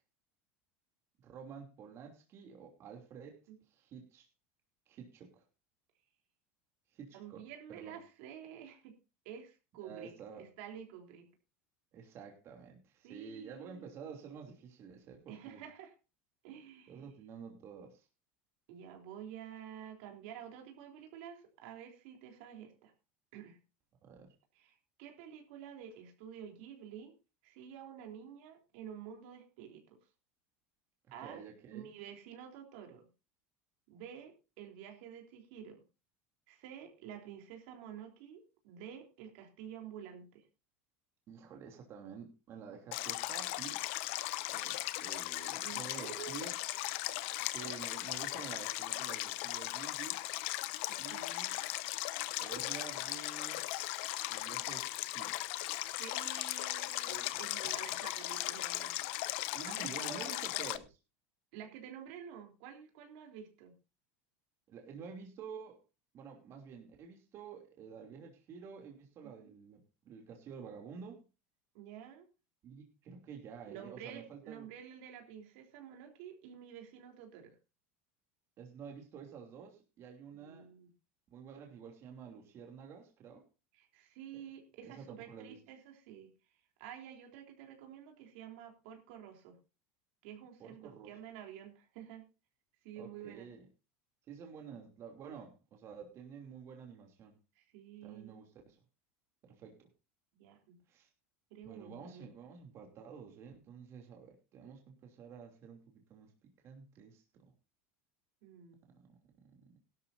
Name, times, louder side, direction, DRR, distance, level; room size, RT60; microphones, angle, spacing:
voice 1, 1.2-3.4 3.7-4.3 4.9-5.4 6.9-8.0 9.8-10.5 11.9-15.6 16.9-18.1 24.0-24.3 31.2-31.9 41.3-43.8 44.5-46.5 47.4-50.2 51.0-51.6 52.4-53.7 54.3-55.4 57.3-57.5 59.5-61.0 64.7-65.8 66.1-71.2 72.6-74.7 78.6-80.7 81.3-83.4 84.3-84.4 84.8-85.6 90.6-91.2 93.0-93.6 94.3-97.4 98.0-98.8 99.4-99.9 100.9-101.1 101.6-106.3 106.6-107.4 108.9-109.8, right 6 dB, 45° right, 2 dB, 2.9 m, -50 dB
voice 2, 7.1-8.9 9.3-10.1 10.4-11.3 13.0-14.1 15.3-15.9 16.4-17.0 18.7-22.9 23.3-23.6 24.5-27.2 27.4-30.0 31.1-31.4 31.7-33.1 33.9-35.8 36.5-40.4 45.6-46.4 50.9-51.2 55.8-59.0 59.6-60.4 61.5-63.7 69.4-69.5 71.7-72.3 73.6-77.5 80.3-80.9 83.8-86.3 86.8-89.6 90.2-92.2 92.8-93.5 97.6-98.3 100.4-100.8 101.5-102.3 108.4-108.8, right 9 dB, 70° right, 3 dB, 3.5 m, -50 dB
Stream, 42.9-60.8, left 18 dB, 70° left, 0.8 m, -38 dB
16.5 x 12.5 x 2.7 m, 0.29 s
supercardioid pair, 120°, 7 cm